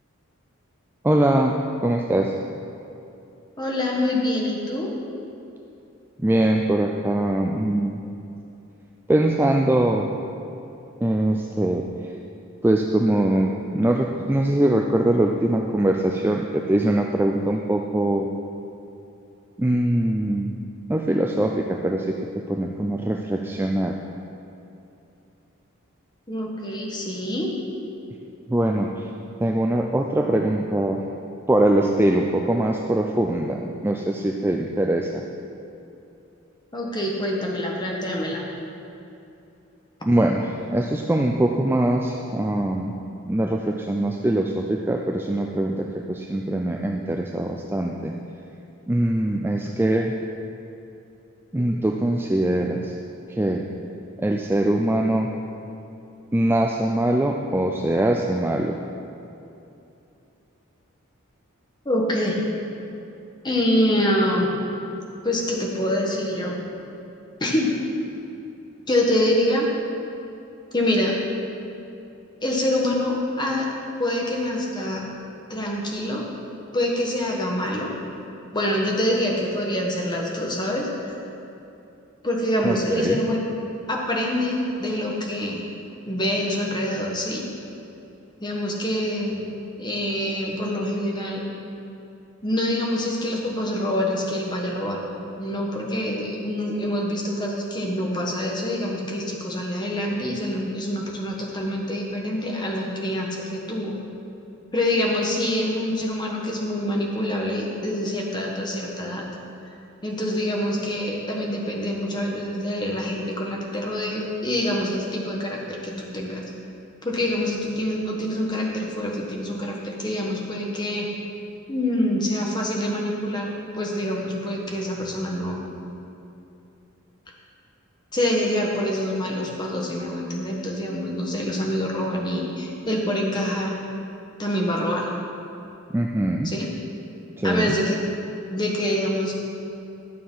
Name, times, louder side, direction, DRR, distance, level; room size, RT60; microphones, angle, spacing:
voice 1, 1.0-2.3 6.2-8.0 9.1-10.1 11.0-11.8 12.6-18.3 19.6-20.5 20.9-22.2 22.5-24.0 28.5-29.1 29.4-31.0 31.5-35.2 40.1-42.9 43.3-48.1 48.9-50.1 51.5-52.9 53.3-53.6 54.2-55.3 56.3-58.8 82.6-83.2 135.9-136.5 137.4-137.8, right 1 dB, 10° right, 1 dB, 0.3 m, -22 dB
voice 2, 3.6-4.9 26.3-27.5 36.7-38.5 51.5-51.6 61.8-62.4 63.4-64.5 65.2-66.6 67.4-67.7 68.9-69.7 70.7-71.1 72.4-73.7 74.0-75.1 75.5-76.2 76.7-78.0 78.5-81.1 82.2-83.4 83.9-85.6 86.1-87.4 88.4-89.5 89.8-91.4 92.4-95.0 95.4-103.9 104.7-109.3 110.0-116.4 117.0-121.1 121.7-125.7 128.1-133.8 134.4-135.1 136.4-136.7 137.4-138.0 138.5-139.3, left 1 dB, 20° left, -1 dB, 1.4 m, -25 dB
11.5 x 6.7 x 5.6 m, 2.8 s
head